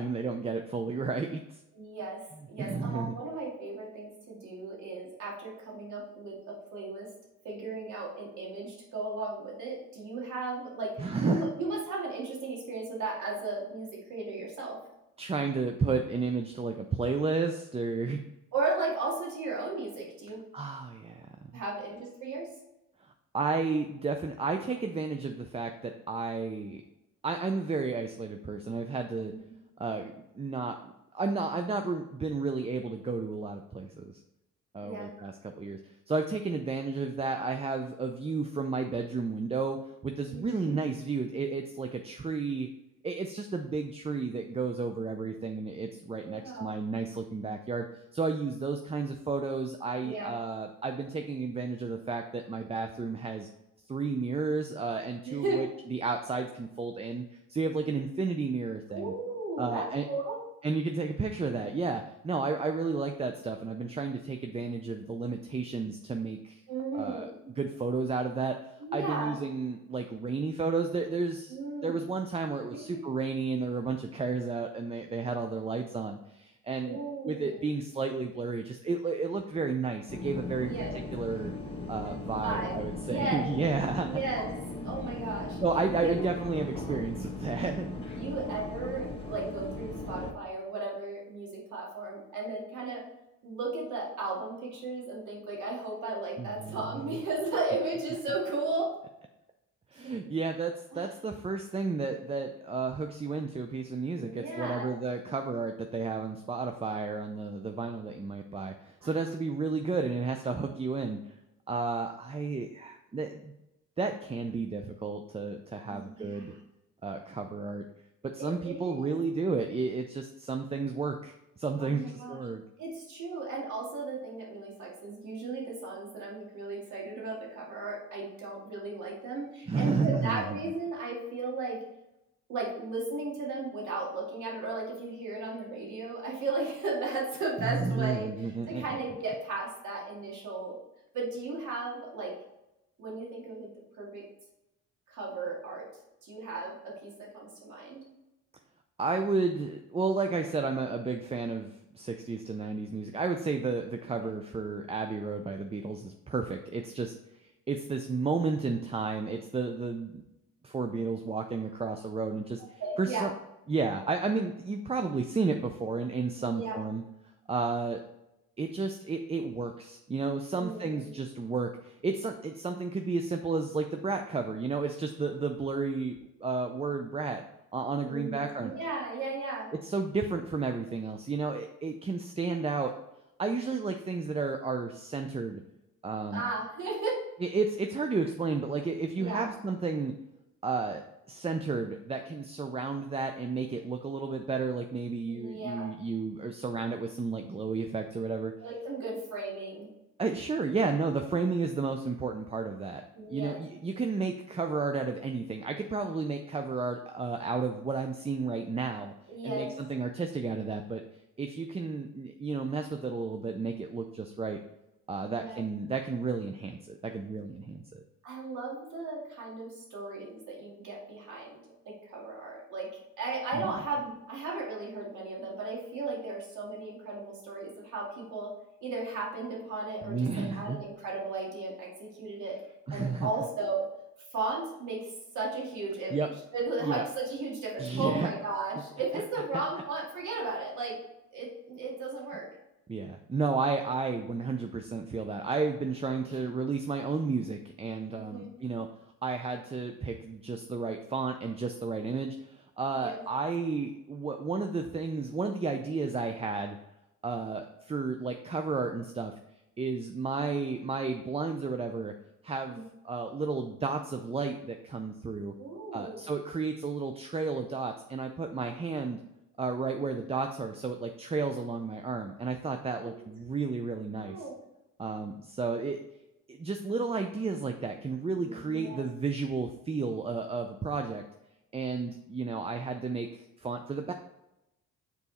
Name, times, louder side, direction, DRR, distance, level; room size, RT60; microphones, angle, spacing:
voice 1, 0.0-1.6 2.6-3.2 11.0-11.5 15.2-18.2 20.5-21.3 21.5-21.6 23.3-26.8 27.2-29.3 29.8-34.2 34.7-42.7 43.0-53.5 53.9-59.1 59.6-60.0 60.6-66.6 66.9-71.6 71.8-77.0 77.2-80.7 81.1-81.5 81.9-84.2 85.6-87.9 96.4-97.2 99.9-111.2 111.7-113.5 114.0-116.5 117.0-117.8 118.2-122.6 129.7-130.6 137.6-139.0 149.0-160.2 160.6-163.3 163.7-167.0 167.5-168.0 168.6-177.4 177.7-178.7 179.8-182.9 183.4-185.6 186.0-186.4 187.4-190.1 190.6-191.0 191.3-198.5 200.2-203.0 203.3-209.1 209.4-211.0 211.4-214.6 215.1-218.0 223.5-223.7 230.0-230.8 232.9-233.3 236.1-236.3 236.8-237.0 237.8-238.3 239.1-239.2 239.5-239.6 242.9-248.9 249.2-256.8 257.2-259.3 259.8-262.1 262.4-265.5 265.9-269.2 269.6-274.4 275.0-276.0 276.5-281.2 281.7-284.1, right 4 dB, 20° right, 7 dB, 0.5 m, -32 dB
voice 2, 1.7-7.1 7.4-14.7 18.5-20.5 21.5-22.5 29.3-29.4 34.8-35.1 40.3-40.8 46.1-46.7 50.0-50.3 55.3-55.6 58.9-60.4 66.7-67.3 68.8-69.4 71.5-71.9 72.7-72.8 76.8-77.6 80.6-80.9 82.4-83.5 84.0-84.5 84.8-85.6 86.0-86.2 88.1-93.0 93.4-98.9 100.0-100.1 100.9-101.1 104.1-104.9 109.0-109.1 115.8-116.6 118.4-119.2 121.8-122.4 122.8-131.8 132.5-140.8 141.1-142.3 143.0-143.7 144.0-144.2 145.1-145.8 146.2-146.8 147.0-148.0 154.1-154.3 162.8-163.3 166.4-166.8 170.5-171.1 178.0-179.7 186.3-187.1 189.2-189.5 195.3-195.9 198.6-199.9 203.1-203.6 209.3-209.7 215.2-215.6 218.2-221.6 222.1-222.9 223.2-228.5 228.8-232.6 232.9-233.8 234.3-235.1 235.3-236.3 236.5-241.0 241.3-242.5 246.2-246.5 248.1-248.5 252.9-253.2 262.7-262.8 265.6-266.2 273.0-273.2 274.2-274.5 278.3-279.0, right 3 dB, 75° right, -3 dB, 2.4 m, -35 dB
sound 1, 80.1-90.3, left 2 dB, 20° left, 1.2 m, -38 dB
7.0 x 4.1 x 4.1 m, 0.89 s
cardioid pair, 90°, 30 cm